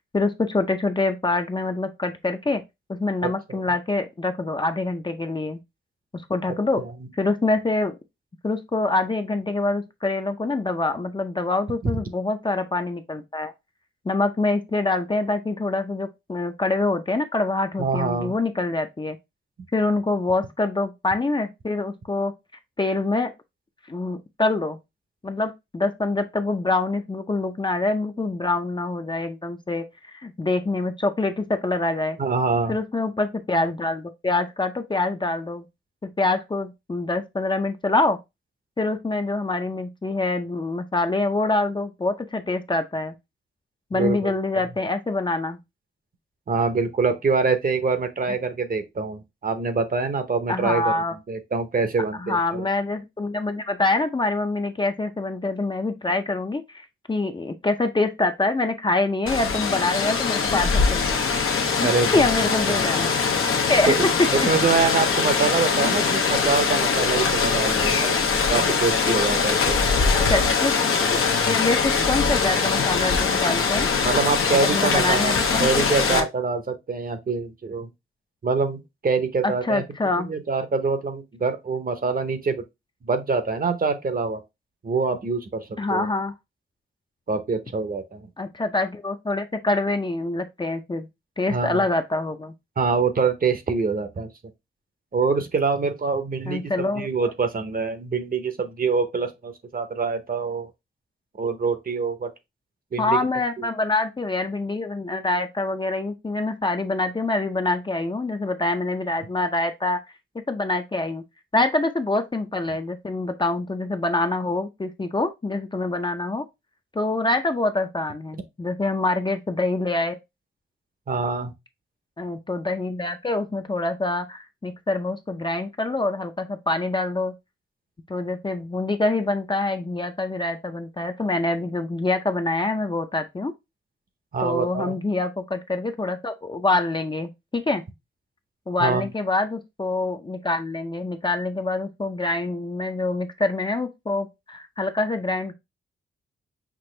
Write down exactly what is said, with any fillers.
फिर उसको छोटे छोटे पार्ट में मतलब कट करके उसमें नमक अच्छा। मिला के रख दो आधे घंटे के लिए। उसको ढक दो। अच्छा। फिर उसमें से फिर उसको आधे एक घंटे के बाद उस करेलों को ना दबा मतलब दबाओ तो उसमें से बहुत सारा पानी निकलता है। नमक में इसलिए डालते हैं ताकि थोड़ा सा जो अ, कड़वे होते हैं ना, कड़वाहट हाँ होती है उनकी, हाँ। वो निकल जाती है। फिर उनको वॉश कर दो पानी में, फिर उसको तेल में अम, तल दो। मतलब दस पंद्रह, जब तक वो ब्राउनिश बिल्कुल लुक ना आ जाए, बिल्कुल ब्राउन ना हो जाए एकदम से, देखने में चॉकलेटी सा कलर आ जाए। हाँ फिर हाँ। उसमें ऊपर से प्याज डाल दो, प्याज काटो, प्याज डाल दो। फिर प्याज को दस पंद्रह मिनट चलाओ। फिर उसमें जो हमारी मिर्ची है, मसाले हैं, वो डाल दो, बहुत अच्छा टेस्ट आता है। बन भी जल्दी बिल्कुल। जाते हैं, ऐसे बनाना। हाँ बिल्कुल, अब की बार ऐसे एक बार मैं ट्राई करके देखता हूँ, आपने बताया ना तो अब मैं ट्राई हाँ। करूँगा, देखता हूँ कैसे बनते हैं हाँ, फिर। मैं जैसे तुमने मुझे बताया ना तुम्हारी मम्मी ने कि ऐसे ऐसे बनते हैं, तो मैं भी ट्राई करूंगी कि कैसा टेस्ट आता है। मैंने खाए नहीं है, या तुम बना रहे हो तो मेरे को पार्सल कर देना, अरे या मेरे को दे जाना। ठीक है। इसमें जो है, मैंने आपको मसाला बताया ना कि अचार का मसाला ही इसमें डालना है, काफी टेस्टी हो जाता है इससे। अच्छा, किस जैसे कौन सा अचार का मसाला है तुम डालते हैं? मतलब आप अगर कैरी का तुम्हें बनाने मसाला, है तो कौन कैरी के सा? अचार का डाल सकते हैं, या फिर जो मतलब कैरी के अचार का, अच्छा या फिर अच्छा। किसी भी अचार का जो मतलब घर वो मसाला नीचे बच जाता है ना अचार के अलावा, वो आप यूज कर सकते हाँ हो, हाँ। काफी अच्छा हो जाता है। अच्छा, ताकि वो थोड़े से कड़वे नहीं लगते हैं, फिर टेस्ट हाँ अलग आता होगा। हाँ, वो थोड़ा टेस्टी भी हो जाता है उससे। और उसके अलावा मेरे को भिंडी हाँ, की चलो। सब्जी भी बहुत पसंद है, भिंडी की सब्जी हो प्लस में उसके साथ रायता हो और रोटी हो, बट भिंडी हाँ, की मैं सब्जी। मैं बनाती हूँ यार, भिंडी का बन- रायता वगैरह ये चीजें मैं सारी बनाती हूँ। मैं अभी बना के आई हूँ, जैसे बताया मैंने भी, राजमा रायता ये सब बना के आई हूँ। रायता वैसे बहुत सिंपल है, जैसे मैं बताऊँ तो, जैसे बनाना हो किसी को, जैसे तुम्हें बनाना हो, तो रायता बहुत आसान है। जैसे हम मार्केट से दही ले आए, हाँ अ, तो दही ले आके उसमें थोड़ा सा मिक्सर में उसको ग्राइंड कर लो और हल्का सा पानी डाल दो। तो जैसे बूंदी का भी बनता है, घिया का भी रायता बनता है, तो मैंने अभी जो घिया का बनाया है मैं वो बताती हूँ। हाँ तो बताओ। हम घिया को कट करके थोड़ा सा उबाल लेंगे, ठीक है। उबालने हाँ के बाद उसको निकाल लेंगे, निकालने के बाद उसको ग्राइंड में, जो मिक्सर में है उसको हल्का से ग्राइंड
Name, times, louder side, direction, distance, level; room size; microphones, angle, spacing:
voice 1, 0.1-2.6 2.9-5.6 6.1-6.8 7.1-7.9 8.4-13.5 14.1-19.2 19.7-22.3 22.8-23.3 23.9-24.8 25.2-29.8 30.1-32.2 32.7-35.7 36.0-38.2 38.8-43.1 43.9-45.6 50.5-51.2 52.1-61.3 61.8-63.1 63.7-63.9 64.2-64.5 70.1-73.9 74.5-76.3 79.4-80.3 85.8-86.3 88.4-91.1 91.4-92.5 96.5-97.3 103.0-110.0 110.3-111.2 111.5-116.4 116.9-120.2 122.2-127.3 128.1-133.5 134.4-137.8 138.7-145.5, left 2 dB, 20° left, 0.5 m, -25 dB
voice 2, 3.2-3.6 6.8-6.9 11.8-11.9 17.8-18.3 32.2-32.8 43.9-44.3 46.5-50.9 51.3-52.7 61.8-63.1 63.9-64.0 64.5-68.2 68.5-69.9 74.0-77.9 78.4-79.8 80.2-82.6 83.0-84.4 84.8-85.6 85.9-86.1 87.3-88.3 91.5-91.8 92.8-94.3 95.1-100.7 101.4-102.3 102.9-103.2 103.6-103.7 121.1-121.5 134.3-134.9 138.8-139.1, right 4 dB, 45° right, 0.8 m, -25 dB
Rain, 59.3-76.2, left 5 dB, 85° left, 0.9 m, -22 dB
6.0 x 2.6 x 3.1 m
wide cardioid pair, 130°, 21 cm